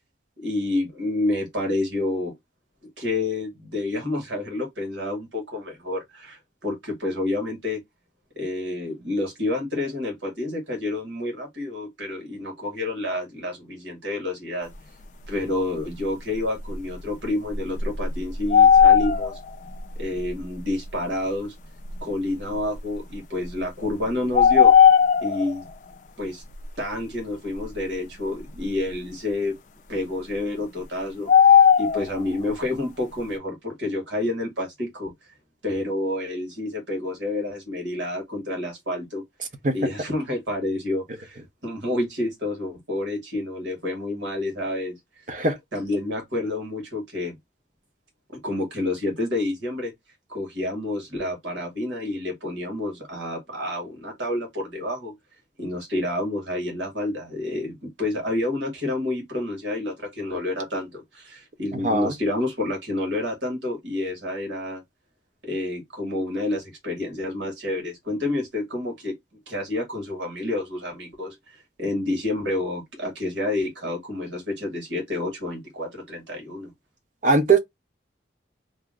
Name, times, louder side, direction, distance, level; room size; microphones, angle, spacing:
voice 1, 0.4-2.3 3.0-7.8 8.3-14.7 15.3-19.4 20.0-21.5 22.0-24.7 25.2-25.7 26.2-26.4 26.8-29.6 29.9-31.3 31.8-35.1 35.6-39.2 39.7-45.3 45.7-47.4 48.3-49.9 50.3-55.2 55.6-64.8 65.4-69.1 69.5-76.7, left 2 dB, 80° right, 1.3 m, -29 dB
sound 1, 16.7-16.8 17.5-19.5 20.2-20.3 21.9-22.0 24.3-25.5 31.3-32.1, left 7 dB, 40° left, 0.3 m, -15 dB
voice 2, 77.2-77.6, right 3 dB, 45° right, 0.6 m, -19 dB
2.7 x 2.0 x 3.5 m
head